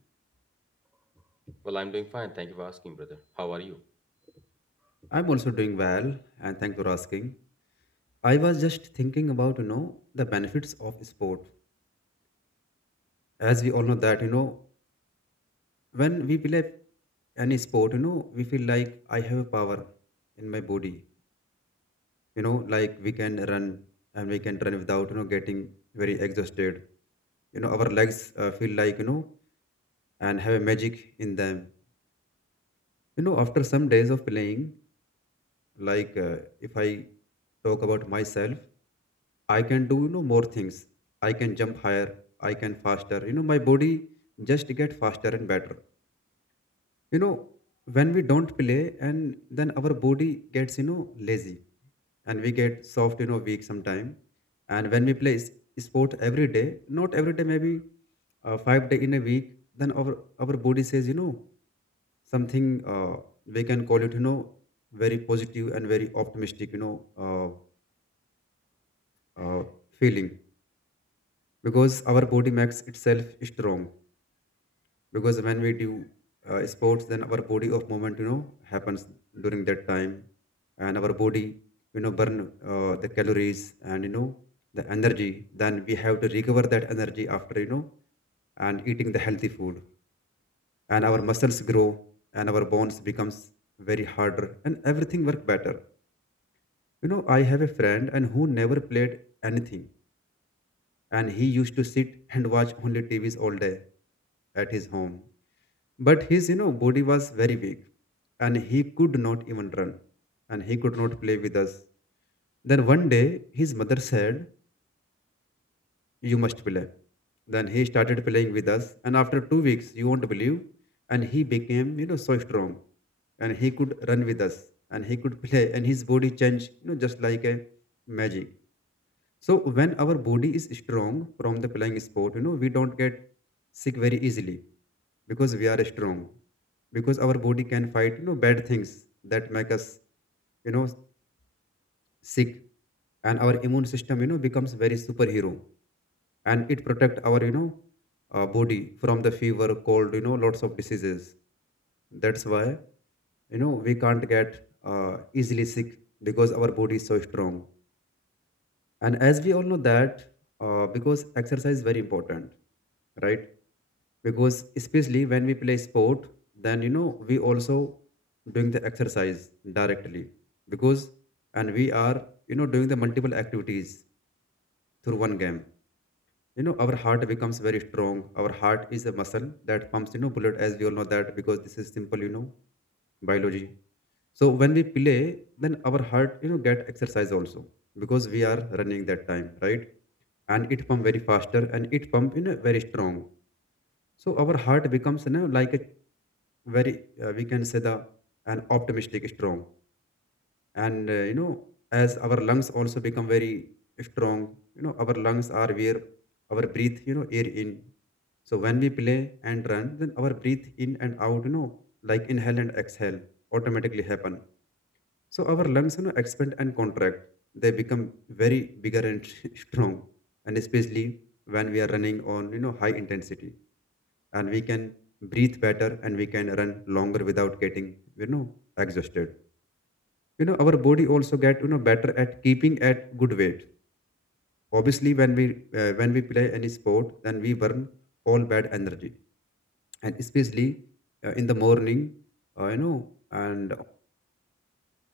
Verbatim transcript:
Well, I'm doing fine. Thank you for asking, brother. How are you? I'm also doing well, and thanks for asking. I was just thinking about you know the benefits of sport. As we all know that you know when we play any sport, you know we feel like I have a power in my body. You know, like we can run and we can run without you know getting very exhausted. You know, our legs uh, feel like you know and have a magic in them. You know, after some days of playing, like uh, if I talk about myself, I can do you know more things. I can jump higher. I can faster. You know, my body just get faster and better. You know, when we don't play, and then our body gets you know lazy, and we get soft. You know, weak sometime. And when we play s- sport every day, not every day, maybe uh, five day in a week, then our our body says you know something uh, we can call it you know very positive and very optimistic. You know, uh, uh, feeling because our body makes itself strong because when we do uh, sports then our body of movement you know happens during that time and our body you know burn uh, the calories and you know the energy then we have to recover that energy after you know and eating the healthy food and our muscles grow and our bones becomes very harder and everything work better. You know, I have a friend and who never played anything and he used to sit and watch only T Vs all day at his home. But his you know body was very weak and he could not even run and he could not play with us. Then one day his mother said, "You must play." Then he started playing with us, and after two weeks, you won't believe, and he became you know so strong, and he could run with us, and he could play, and his body changed you know just like a magic. So when our body is strong from the playing sport, you know, we don't get sick very easily because we are strong. Because our body can fight, you know, bad things that make us, you know, sick, and our immune system, you know, becomes very superhero, and it protect our, you know, uh, body from the fever, cold, you know, lots of diseases. That's why, you know, we can't get uh, easily sick because our body is so strong. And as we all know that uh, because exercise is very important, right? Because especially when we play sport, then you know we also doing the exercise directly because and we are you know doing the multiple activities through one game. You know our heart becomes very strong. Our heart is a muscle that pumps you know blood as we all know that because this is simple you know biology. So when we play, then our heart, you know, get exercise also because we are running that time, right? And it pump very faster and it pump you know very strong. So our heart becomes you know like a very uh, we can say the an optimistic strong and uh, you know as our lungs also become very strong you know our lungs are where our breathe you know air in. So when we play and run then our breathe in and out you know like inhale and exhale automatically happen. So our lungs you know expand and contract, they become very bigger and strong, and especially when we are running on you know high intensity, and we can breathe better and we can run longer without getting you know exhausted. You know our body also get you know better at keeping at good weight. Obviously when we uh, when we play any sport then we burn all bad energy, and especially uh, in the morning uh, you know and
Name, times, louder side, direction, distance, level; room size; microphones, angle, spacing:
voice 1, 1.5-3.8, equal, 5° right, 0.8 m, -36 dB
voice 2, 5.1-7.3 8.2-11.4 13.4-14.5 15.9-16.7 17.4-19.8 20.4-21.0 22.4-23.8 24.1-25.7 25.9-26.8 27.5-29.2 30.2-30.9 31.2-31.7 33.2-34.7 35.8-36.4 36.7-37.0 37.6-38.6 39.5-40.8 41.2-42.1 42.4-44.0 44.4-45.6 47.1-47.4 47.9-51.6 52.3-54.1 54.7-55.4 55.8-57.8 58.4-59.4 59.8-61.3 62.3-64.4 64.9-67.6 69.4-69.7 70.0-70.3 71.6-73.9 75.1-76.0 76.5-79.0 79.3-80.2 80.8-81.5 81.9-84.3 84.7-87.8 88.6-89.8 90.9-92.0 92.3-93.4 93.8-95.8 97.0-99.2 99.4-99.9 101.1-103.8 104.5-105.2 106.0-107.7 108.4-110.0 110.5-111.7 112.6-114.5 116.2-116.9 117.5-120.6 121.1-122.8 123.4-124.6 124.9-127.6 128.1-128.5 129.5-133.1 133.9-134.6 135.3-136.3 136.9-138.9 139.2-139.9 140.6-140.9 142.3-142.5 143.2-145.6 146.4-147.7 148.3-151.2 152.1-152.8 153.5-154.5 154.8-155.8 156.2-157.6 159.0-160.1 160.6-162.5 163.2-163.4 164.2-166.2 166.6-167.9 168.5-169.4 169.6-170.3 170.7-171.0 171.5-173.9 175.1-175.6 176.6-182.5 183.2-183.7 184.4-187.6 188.0-189.8 190.5-193.2 194.3-195.8 196.7-198.0 198.5-199.6 200.7-201.6 201.9-203.6 204.0-204.5 204.8-206.0 206.5-207.8 208.5-211.7 212.0-213.2 213.5-214.4 215.4-217.1 217.5-220.0 220.5-221.1 221.5-223.5 224.3-224.9 225.2-228.5 228.8-229.3 230.4-233.5 234.7-237.9 238.3-239.1 240.0-240.7 241.2-242.1 242.6-243.0 243.3-243.8, left 2 dB, 50° left, 0.9 m, -25 dB
28.0 x 12.0 x 2.9 m
head